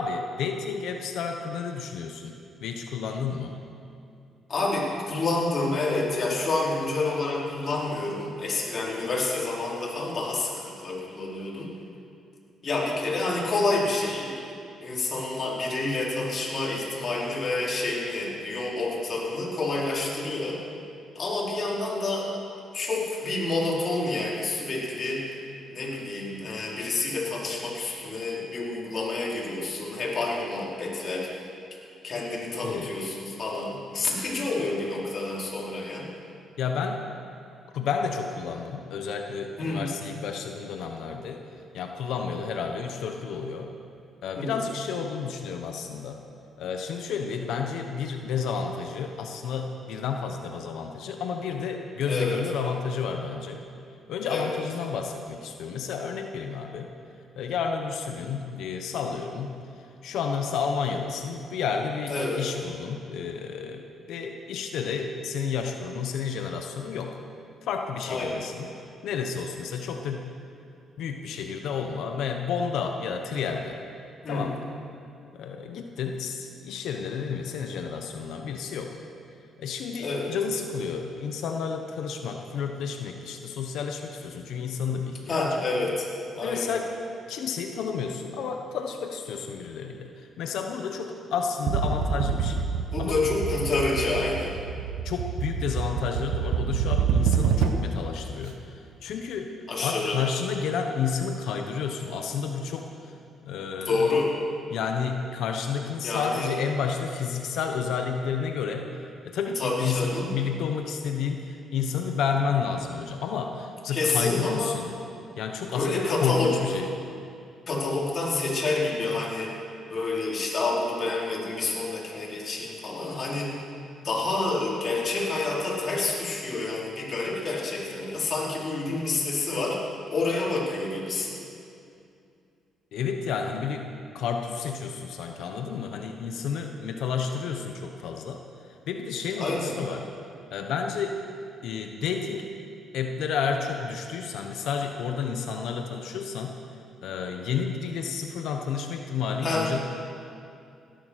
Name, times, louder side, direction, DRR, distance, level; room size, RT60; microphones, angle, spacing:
voice 1, 0.0-3.5 32.6-32.9 36.6-37.0 37.7-41.5 41.7-43.7 44.2-46.2 46.6-53.6 54.1-56.9 57.4-67.2 67.6-68.7 69.0-70.3 71.0-73.8 74.3-74.6 75.3-78.9 79.6-85.6 86.4-86.9 87.3-92.7 93.0-93.2 95.0-99.6 99.8-103.1 103.4-104.1 104.7-114.9 115.4-116.9 132.9-133.9 134.1-138.4 138.9-140.1 140.5-141.2 141.6-142.5 142.9-146.6 147.0-149.8, left 6 dB, 80° left, 4 dB, 1.1 m, -31 dB
voice 2, 4.5-11.7 12.6-14.4 14.8-20.6 21.1-22.3 22.7-25.4 25.7-31.5 32.0-36.1 39.6-39.9 44.4-44.6 52.1-52.4 54.3-54.6 62.1-62.5 68.1-68.4 74.2-74.6 80.0-80.4 85.3-86.8 92.9-94.6 99.7-100.2 103.8-104.3 106.0-106.5 109.6-110.3 113.9-114.7 115.7-116.5 117.7-119.5 119.9-123.6 124.0-129.8 130.1-131.4 139.4-139.8 149.4-149.8, left 3 dB, 45° left, -4 dB, 4.4 m, -28 dB
sound 1, 91.7-98.0, right 7 dB, 85° right, 0.9 m, -27 dB
17.0 x 12.0 x 6.5 m, 2.5 s
cardioid pair, 90°, 0 cm